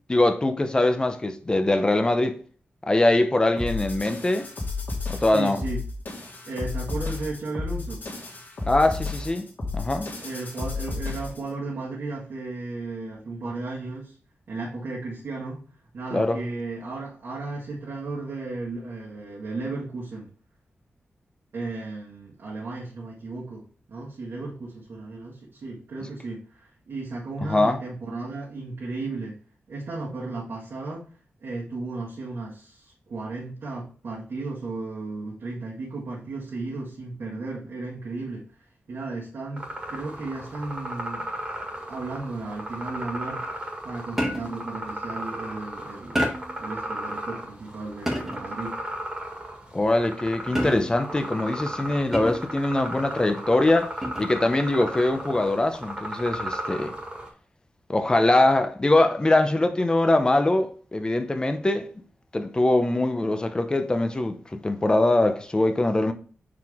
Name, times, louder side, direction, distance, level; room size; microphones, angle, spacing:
voice 1, 0.1-2.4 2.9-4.5 5.1-5.6 8.7-9.4 9.7-10.1 16.1-16.4 27.4-27.8 49.7-53.9 54.2-56.9 57.9-61.9 62.3-64.4 64.6-66.1, left 2 dB, 20° left, 0.7 m, -22 dB
sound 1, 3.6-11.5, left 3 dB, 50° left, 1.9 m, -33 dB
voice 2, 5.3-5.8 6.5-8.0 10.2-14.2 14.5-15.6 15.9-20.3 21.5-23.6 23.9-29.4 29.7-31.1 31.4-38.4 38.9-41.3 41.9-43.4 43.8-48.7, right 3 dB, 70° right, 1.9 m, -34 dB
sound 2, 39.6-57.3, right 1 dB, 25° right, 1.9 m, -36 dB
sound 3, 44.2-44.7 46.2-46.7 48.1-48.6 50.6-51.1 52.1-52.6 54.0-54.4, equal, 10° right, 1.4 m, -29 dB
5.9 x 4.8 x 3.6 m
wide cardioid pair, 135°, 4 cm